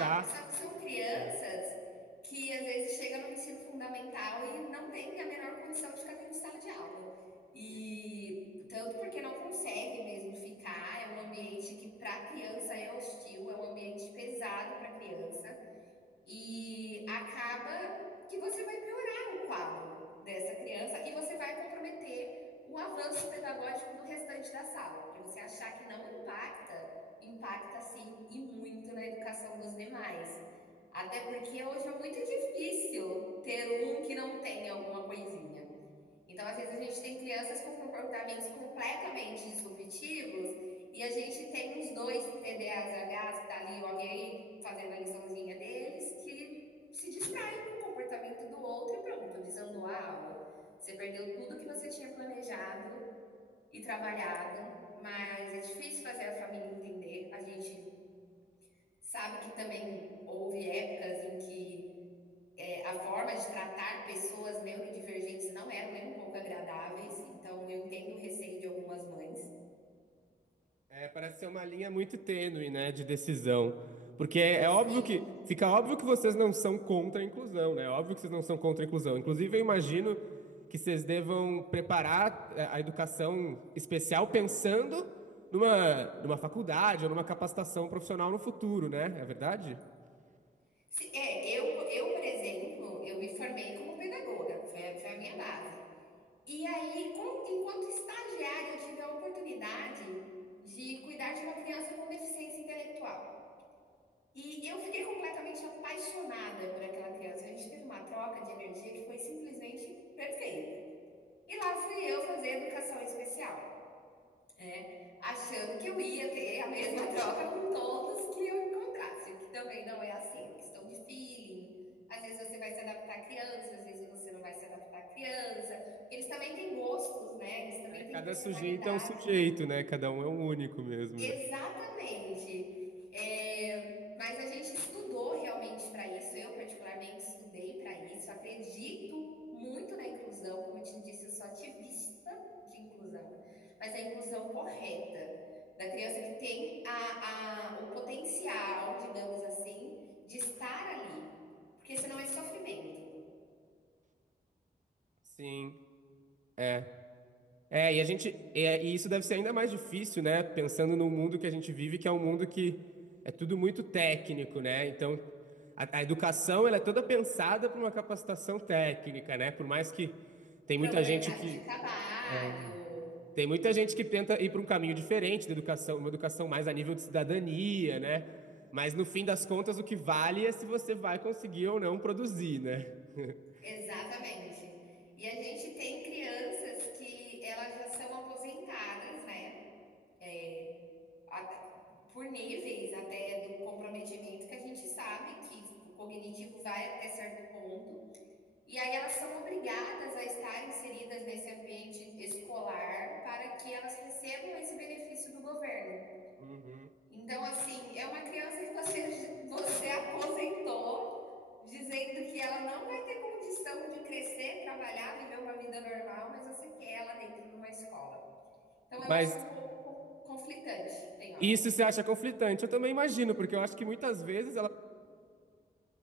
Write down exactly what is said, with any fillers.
Tá. Só que são crianças que às vezes chegam no ensino fundamental e não têm a menor condição de ficar dentro de sala de aula. E tanto porque não consegue mesmo ficar, é um ambiente que para a criança é hostil, é um ambiente pesado para a criança. E acaba que você vai piorar o quadro dessa criança e você vai comprometer o avanço pedagógico do restante da sala. Para você achar que não impacta, impacta sim e muito na educação dos demais. Até porque hoje é muito difícil ter um que não tem alguma coisinha. Então, às vezes a gente tem crianças com comportamentos completamente disruptivos e a gente tem uns dois T D A H que tá ali, alguém fazendo a liçãozinha deles, que se distraem com o comportamento do outro e pronto, desandou a aula. Você perdeu tudo que você tinha planejado e trabalhado, mas é difícil fazer a família entender. A gente sabe que também houve épocas em que é, a forma de tratar pessoas neurodivergentes não eram nem um pouco agradáveis, então eu entendo o receio de algumas mães. É, parece ser uma linha muito tênue, né, de decisão. Porque é, é óbvio que, fica óbvio que vocês não são contra a inclusão, né? É óbvio que vocês não são contra a inclusão. Inclusive, eu imagino que vocês devam preparar a educação especial pensando numa, numa faculdade ou numa capacitação profissional no futuro, né? É verdade? É, eu, eu, por exemplo, eu me formei como pedagoga, foi, foi a minha base. E aí, enquanto estagiária, eu tive a oportunidade de cuidar de uma criança com deficiência intelectual. E eu fiquei completamente apaixonada por aquela criança. A gente teve uma troca de energia que foi simplesmente perfeita. E lá fui eu fazer educação especial, é, achando que eu ia ter a mesma troca com todos que eu encontrasse, que também não é assim, questão de feeling. Às vezes você vai se adaptar à criança, às vezes você não vai se adaptar à criança. Eles também têm gostos, né? Eles também têm Cada sujeito é um sujeito, né? Cada um é um único mesmo. Né? Exatamente. É, mas a gente estudou realmente para isso. Eu, particularmente, estudei para isso. Acredito muito na inclusão. Como eu te disse, eu sou ativista de inclusão. Mas a inclusão correta. Da criança que tem a, a, o potencial, digamos assim, de estar ali. Porque senão é sofrimento. Sim. É. É, e a gente. É, e isso deve ser ainda mais difícil, né? Pensando no mundo que a gente vive, que é um mundo que é tudo muito técnico, né? Então, a, a educação ela é toda pensada para uma capacitação técnica, né? Por mais que tem muita gente que. De trabalho. É, tem muita gente que tenta ir para um caminho diferente da educação, uma educação mais a nível de cidadania, né? Mas no fim das contas o que vale é se você vai conseguir ou não produzir, né? Exatamente. E a gente tem crianças que elas já são aposentadas, né? É, a, por níveis até do comprometimento que a gente sabe que o cognitivo vai até certo ponto. E aí elas são obrigadas a estar inseridas nesse ambiente escolar para que elas recebam esse benefício do governo. Uhum. Então, assim, é uma criança que você, você aposentou, dizendo que ela não vai ter condição de crescer, trabalhar, viver uma vida normal, mas você quer ela dentro de uma escola. Então, é mas... um pouco conflitante. Tem Isso você acha conflitante? Eu também imagino, porque eu acho que muitas vezes ela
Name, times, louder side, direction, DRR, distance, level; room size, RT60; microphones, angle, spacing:
voice 1, 0.0-1.7 2.2-7.1 7.5-8.4 8.7-15.6 16.2-18.0 18.3-22.4 22.6-26.9 27.2-30.3 30.9-35.7 36.3-46.6 46.9-50.4 50.8-53.0 53.7-57.9 59.1-61.9 62.6-69.4 74.8-75.2 90.9-95.8 96.5-100.2 100.6-103.3 104.3-110.8 111.5-113.7 114.6-114.9 115.2-121.7 122.1-125.8 126.1-129.4 131.2-132.9 133.1-145.3 145.8-149.9 150.2-151.3 151.8-153.1 170.8-173.1 183.6-184.8 185.2-189.6 190.2-190.7 191.3-191.6 192.1-198.0 198.7-206.0 207.1-211.1 211.6-218.2 218.9-220.0 220.2-221.5, left 1 dB, 85° left, -1 dB, 6.1 m, -41 dB
voice 2, 70.9-73.7 74.2-75.2 75.5-80.2 80.9-85.1 85.5-89.8 128.1-131.3 155.4-155.8 156.6-156.8 157.7-162.8 163.2-165.2 165.8-170.1 170.7-171.6 172.3-172.7 173.4-178.3 178.7-182.9 183.2-183.4 206.4-206.9 219.1-219.3 221.4-224.7, right 4 dB, 50° right, 11 dB, 0.7 m, -32 dB
27.0 x 10.5 x 10.0 m, 2.2 s
wide cardioid pair, 80°, 17 cm